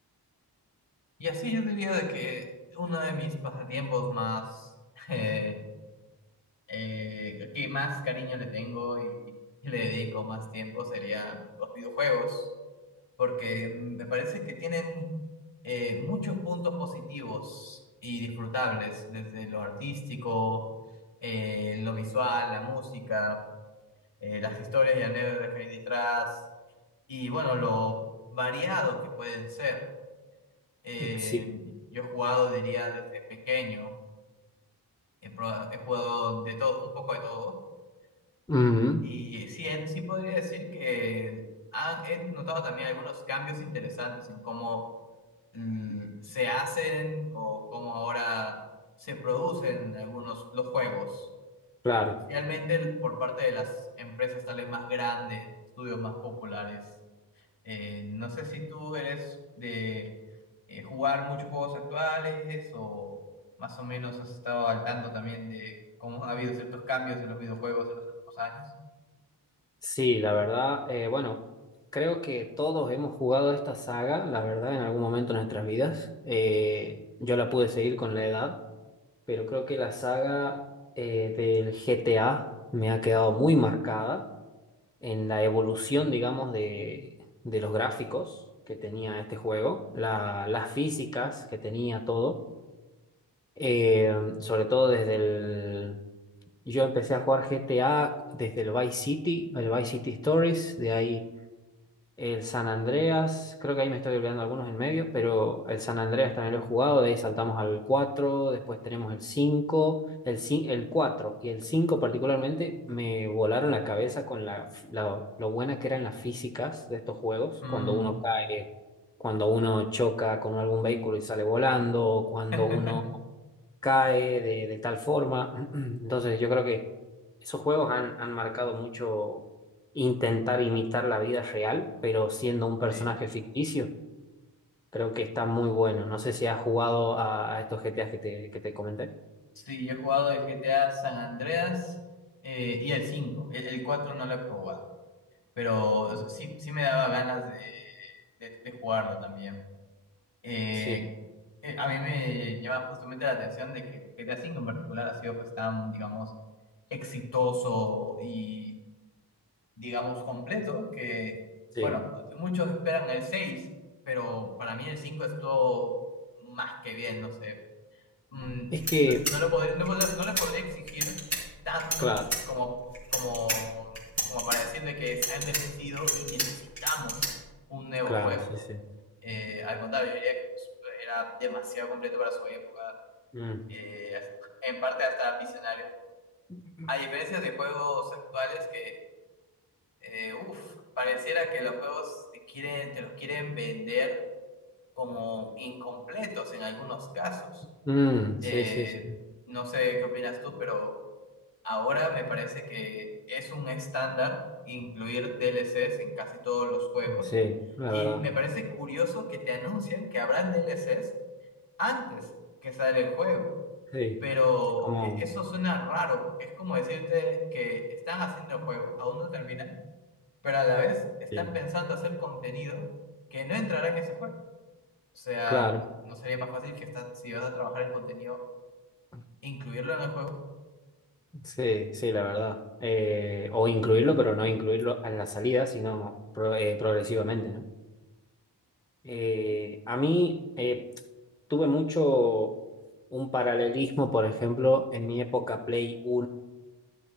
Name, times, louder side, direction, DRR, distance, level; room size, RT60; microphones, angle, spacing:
voice 1, 1.2-2.5 2.7-4.7 5.0-5.6 6.7-9.3 9.6-12.5 13.2-15.1 15.6-20.6 21.2-23.4 24.2-26.4 27.1-28.0 28.3-29.8 30.8-33.2 33.5-33.9 35.2-37.5 39.0-41.4 41.7-44.8 45.5-48.6 49.0-51.3 52.3-53.7 54.0-55.5 55.8-56.8 57.6-60.1 60.7-63.2 63.6-65.8 66.0-67.9 68.4-68.6 117.6-118.1 122.5-123.0 132.9-133.1 139.7-141.9 142.4-144.8 145.6-149.6 150.4-151.0 151.6-156.3 156.9-158.7 159.8-161.3 161.8-163.7 164.1-165.9 166.4-167.5 168.3-168.7 169.0-170.7 170.9-171.1 171.7-172.2 172.5-172.7 173.1-174.0 174.3-177.1 177.7-178.5 179.2-182.9 183.7-184.3 184.6-185.9 186.9-188.9 190.0-194.2 195.0-197.6 198.4-199.0 199.5-200.9 201.6-204.4 204.7-207.3 207.9-211.0 211.8-212.2 212.6-213.5 214.2-219.7 220.4-222.9 223.3-224.3 225.2-225.9 226.2-228.4 229.4-230.3, left 3 dB, 90° left, 2 dB, 1.8 m, -31 dB
voice 2, 31.0-31.4 38.5-39.0 51.8-52.2 69.8-71.4 71.9-78.6 79.3-80.6 81.0-82.5 82.7-84.2 85.0-87.1 87.4-88.4 88.7-92.4 93.6-96.0 96.7-101.2 102.2-118.7 119.2-123.0 123.8-126.8 127.4-129.4 129.9-133.9 134.9-139.1 150.8-151.0 161.7-162.0 168.7-169.2 172.0-172.2 178.0-178.4 183.3-183.6 186.5-186.9 197.9-198.9 207.3-208.2 213.9-214.2 214.8-215.2 221.3-221.5 225.5-225.8 229.1-229.2 231.4-237.7 239.0-240.9 241.5-242.6 243.1-246.3, left 2 dB, 10° left, 6 dB, 0.7 m, -28 dB
sound 1, 168.4-168.5 168.8-170.5 170.9-171.4 171.8-172.4 172.9-173.6 174.0-174.6 175.1-176.5 176.8-177.3, right 1 dB, 35° right, 3.8 m, -30 dB
13.0 x 12.5 x 2.3 m, 1.2 s
wide cardioid pair, 70°, 41 cm